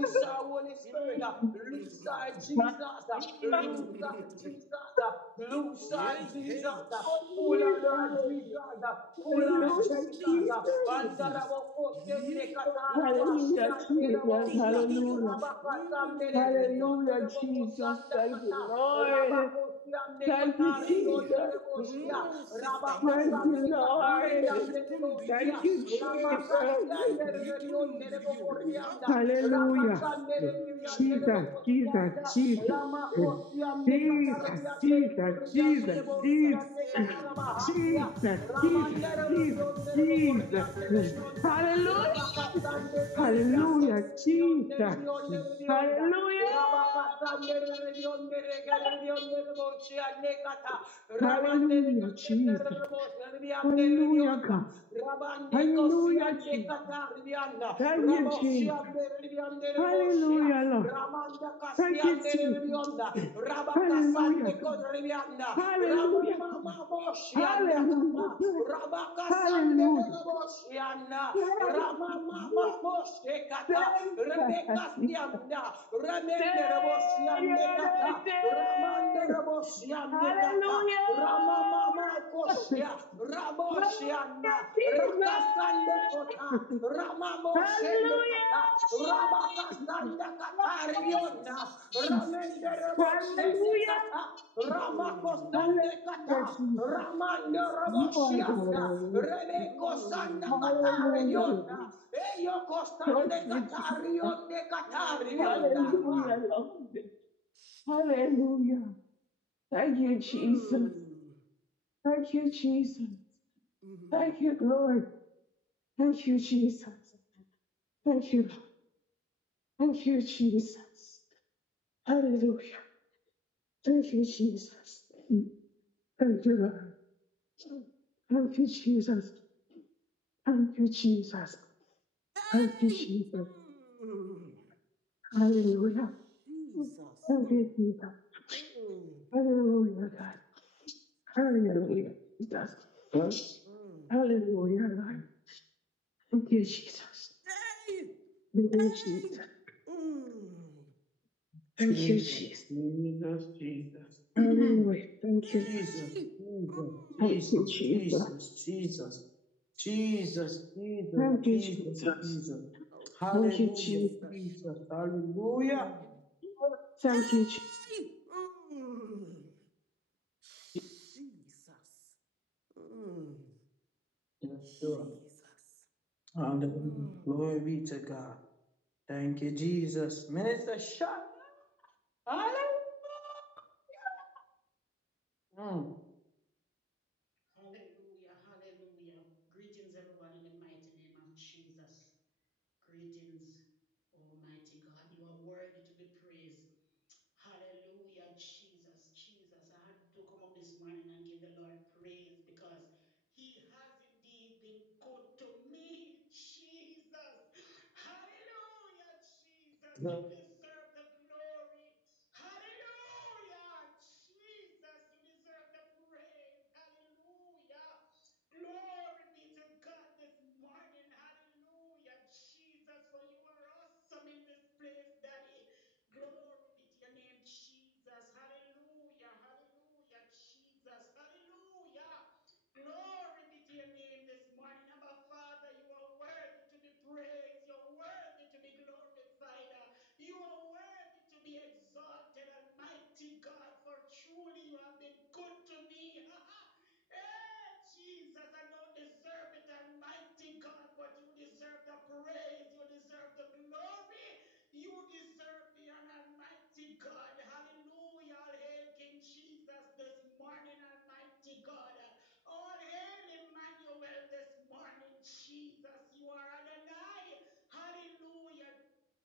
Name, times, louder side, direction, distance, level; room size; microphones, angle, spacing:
voice 1, 0.0-1.8 2.1-4.2 4.4-5.1 5.4-7.0 7.4-9.0 9.2-9.7 10.0-14.8 15.1-22.2 22.5-25.6 25.9-29.1 29.4-38.1 38.4-41.6 41.8-46.1 46.4-54.6 54.9-60.5 60.8-73.9 74.2-80.8 81.1-94.3 94.6-101.9 102.1-106.3 151.9-152.4 152.7-154.1 154.4-154.8 155.6-156.1 156.4-156.9 157.2-157.6 157.9-159.2 159.8-162.0 162.2-162.6 163.1-165.9 174.4-175.1 176.3-178.3 179.1-181.6 182.3-183.4 183.9-184.2 185.5-185.9 210.0-210.2, left 1 dB, 10° left, 1.3 m, -36 dB
voice 2, 0.8-1.3 1.7-2.5 3.1-4.6 5.5-5.6 5.9-7.5 9.4-9.9 10.1-11.3 11.9-12.5 12.9-13.3 13.7-13.9 14.5-16.9 17.9-18.0 20.7-21.4 21.8-23.5 24.0-29.9 30.4-31.3 32.3-32.6 33.9-34.5 35.5-37.7 38.3-39.8 41.7-41.9 43.0-44.0 44.3-44.4 91.0-92.0 92.4-92.7 93.2-93.8 94.7-95.7 96.5-96.6 97.5-97.6 98.3-98.8 99.7-101.0 103.2-103.4 104.9-106.2 107.6-107.8 110.2-111.4 113.8-114.3 132.3-133.1 133.3-134.7 135.3-135.7 136.5-137.6 138.7-139.2 143.7-144.1 146.5-146.8 147.4-148.1 148.7-149.4 149.9-150.9 151.9-152.0 155.4-156.3 156.7-157.9 159.8-160.4 162.9-163.1 163.5-163.9 164.2-164.8 165.6-166.1 167.1-169.6 170.4-171.8 172.8-173.5 174.6-175.6 176.8-177.5, right 2 dB, 55° right, 0.8 m, -44 dB
voice 3, 7.0-8.6 9.3-10.9 11.2-11.3 12.7-15.4 16.3-19.5 20.3-21.5 21.8-22.2 23.0-24.7 25.3-27.2 28.6-28.7 29.1-30.0 30.4-30.5 30.9-32.8 33.1-33.3 33.9-36.6 36.9-37.2 37.6-39.0 39.3-39.6 39.9-42.5 43.2-45.0 45.3-45.4 45.7-47.1 47.4-47.5 47.9-48.1 48.7-49.2 51.2-52.6 53.6-54.7 55.5-56.6 57.8-58.7 59.8-60.9 61.8-62.8 63.1-63.3 63.7-64.5 65.6-66.7 67.3-68.6 69.3-70.0 71.3-71.9 72.4-72.7 73.7-75.1 76.4-79.3 80.1-82.2 82.5-82.8 83.7-84.1 84.4-86.1 86.5-86.8 87.5-89.6 90.0-90.1 90.6-90.7 90.9-91.2 91.9-92.2 93.0-94.1 95.5-95.9 96.3-97.0 97.9-99.3 99.6-99.7 99.9-100.0 100.5-101.8 103.1-103.7 104.2-104.3 105.4-107.1 107.9-109.0 109.7-110.9 112.0-113.2 114.1-115.0 116.0-117.0 118.1-118.6 119.8-121.2 122.1-122.8 123.8-125.5 126.2-126.9 127.6-127.8 128.3-129.3 130.5-131.6 132.5-133.4 135.3-136.1 136.7-136.9 137.2-138.1 138.5-138.7 139.3-140.4 141.3-142.1 142.4-142.7 143.1-143.6 144.1-145.6 146.3-147.3 148.5-149.2 151.8-152.6 154.4-155.8 157.2-158.3 161.2-162.4 163.3-164.1 166.4-167.6, left 3 dB, 35° left, 0.4 m, -29 dB
sound 1, 37.4-43.8, right 1 dB, 20° right, 1.2 m, -42 dB
voice 4, 187.5-192.1 192.8-193.6 194.1-196.6 197.1-232.3 232.7-268.8, equal, 65° left, 5.9 m, -55 dB
18.0 x 11.0 x 3.2 m
head